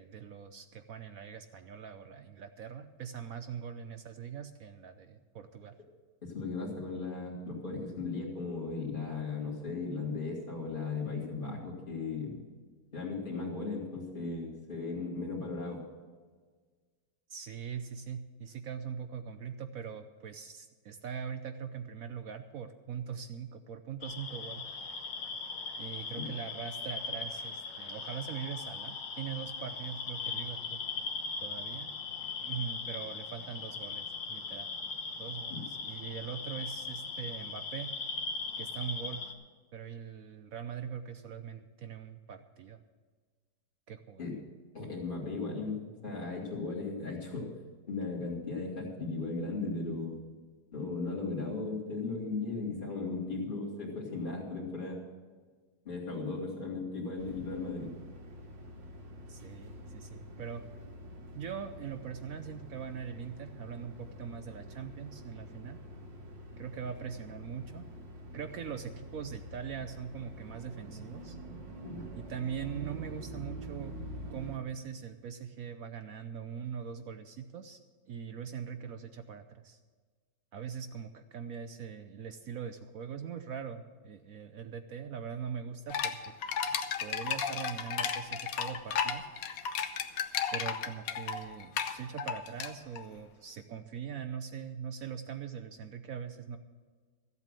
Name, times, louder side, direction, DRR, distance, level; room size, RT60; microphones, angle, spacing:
voice 1, 0.0-5.8 17.3-24.6 25.8-30.8 31.4-31.9 32.4-34.7 35.2-37.9 38.6-39.2 39.7-42.8 43.9-44.3 59.3-60.6 61.3-65.8 66.6-67.9 68.3-71.4 72.2-73.9 74.3-77.8 78.1-79.8 80.5-86.3 87.0-89.2 90.5-96.6, right 7 dB, 65° right, 9 dB, 0.9 m, -42 dB
voice 2, 6.2-12.3 12.9-15.8 26.1-26.3 35.5-35.6 44.2-44.3 44.7-47.5 47.9-50.1 50.7-55.0 55.8-57.9 71.8-72.0, left 3 dB, 30° left, -5 dB, 2.5 m, -36 dB
sound 1, 24.0-39.3, left 4 dB, 80° left, 1.9 m, -39 dB
Bumpy bus ride from Glasgow city centre to Paisley Scotland, 57.2-74.6, equal, 90° right, 2.5 m, -46 dB
sound 2, 85.9-93.0, left 7 dB, 60° left, 1.1 m, -34 dB
14.5 x 8.1 x 7.5 m, 1.5 s
omnidirectional pair, 2.0 m